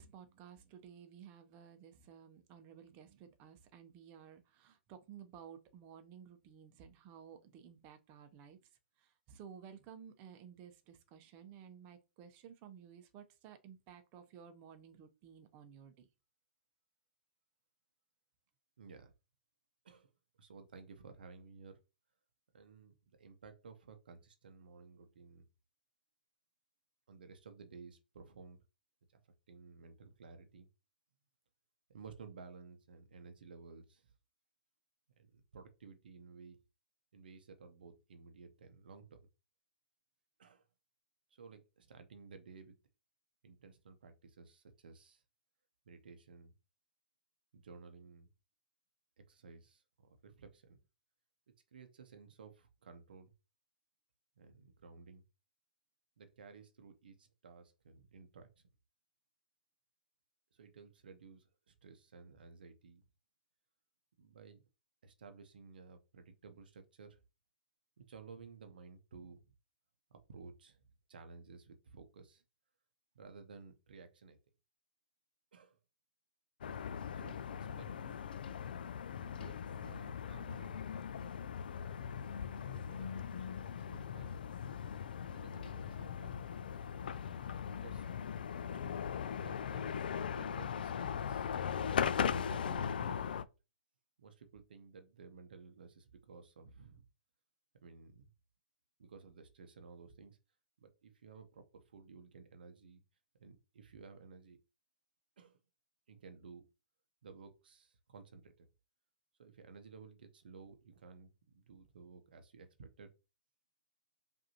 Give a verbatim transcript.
podcast. Today we have uh, this um, honorable guest with us, and we are talking about morning routines and how they impact our lives. So, welcome uh, in this discussion. And my question from you is, what's the impact of your morning routine on your day? Yeah. So thank you for having me here. And the impact of a consistent morning routine on the rest of the day is profound, which affecting mental clarity, emotional balance, and energy levels and productivity in way in ways that are both immediate and long term. So like starting the day with intentional practices such as meditation, journaling, exercise, or reflection, which creates a sense of control and grounding that carries through each task and interaction. So it helps reduce stress and anxiety by establishing a predictable structure, which allowing the mind to approach challenges with focus rather than reaction. I think most people think that their mental illness is because of, I mean, because of the stress and all those things. But if you have a proper food, you will get energy, and if you have energy, you can do the works concentrated. So if your energy level gets low, you can't do the work as you expected,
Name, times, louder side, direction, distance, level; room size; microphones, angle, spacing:
voice 1, 0.0-8.6 9.0-16.1, right 8 dB, 35° right, 0.7 m, -55 dB
voice 2, 18.8-19.1 19.8-20.1 20.4-21.8 22.5-25.5 27.1-28.6 29.1-29.2 29.5-30.7 31.9-34.1 35.2-36.6 37.1-39.3 40.4-40.6 41.3-42.8 43.4-45.2 45.9-46.5 47.5-48.3 49.3-50.8 51.7-53.3 54.4-55.2 56.2-58.5 60.5-63.0 64.2-64.6 65.0-67.2 68.0-69.5 70.1-70.8 71.1-72.4 73.1-74.4 75.5-75.8 76.9-78.2 79.2-80.9 82.4-84.4 85.1-86.5 86.7-87.3 87.8-88.0 88.7-90.0 90.3-91.5 92.0-93.5 94.2-97.0 97.8-98.3 99.0-100.4 100.8-103.0 103.4-104.6 105.4-105.6 106.1-106.7 107.2-108.7 109.4-113.1, right 5 dB, 65° right, 0.7 m, -55 dB
sound 1, 76.6-93.4, left 7 dB, 65° left, 0.4 m, -39 dB
4.9 x 2.6 x 2.8 m
figure-of-eight pair, 120°, 5 cm